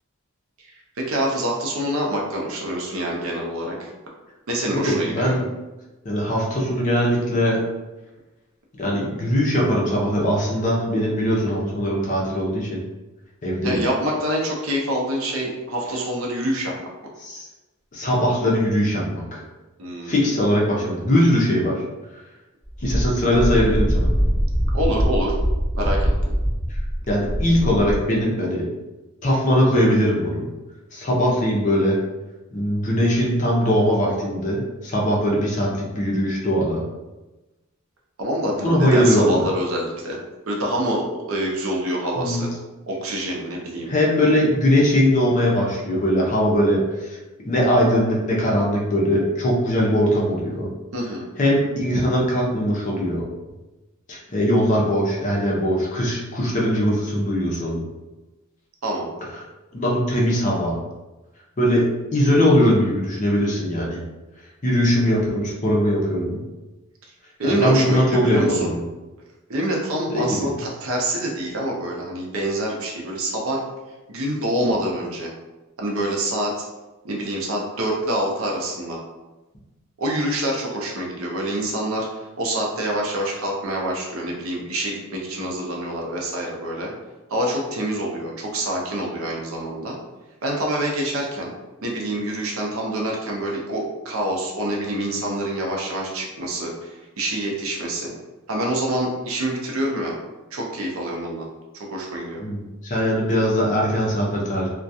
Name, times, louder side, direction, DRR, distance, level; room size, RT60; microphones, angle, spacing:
voice 1, 0.6-3.9 4.5-5.4 13.6-16.9 19.8-20.2 24.7-25.4 25.7-26.3 38.2-40.2 40.5-42.5 42.9-43.9 50.9-51.2 58.8-59.1 67.4-68.7 69.5-73.6 74.1-75.3 75.8-76.7 77.0-79.0 80.0-86.9 87.3-90.0 90.4-91.5 91.8-98.1 98.5-100.1 100.5-101.5 101.7-102.4, right 1 dB, 75° right, -1 dB, 0.6 m, -26 dB
voice 2, 4.6-5.4 6.0-7.6 8.8-12.8 13.4-13.8 17.2-17.5 17.9-19.4 20.0-21.8 22.8-24.1 27.1-28.6 29.2-30.5 30.9-32.0 32.5-35.7 36.0-36.8 38.6-39.5 42.2-42.4 43.9-47.2 47.4-50.7 51.4-53.2 54.1-57.8 59.7-60.8 61.6-64.0 64.6-66.4 67.4-68.8 70.1-70.5 102.4-104.7, equal, 35° left, -3 dB, 0.6 m, -20 dB
Wind, 22.7-28.1, equal, 15° left, 0.9 m, -22 dB
2.3 x 2.2 x 2.6 m, 1.1 s
head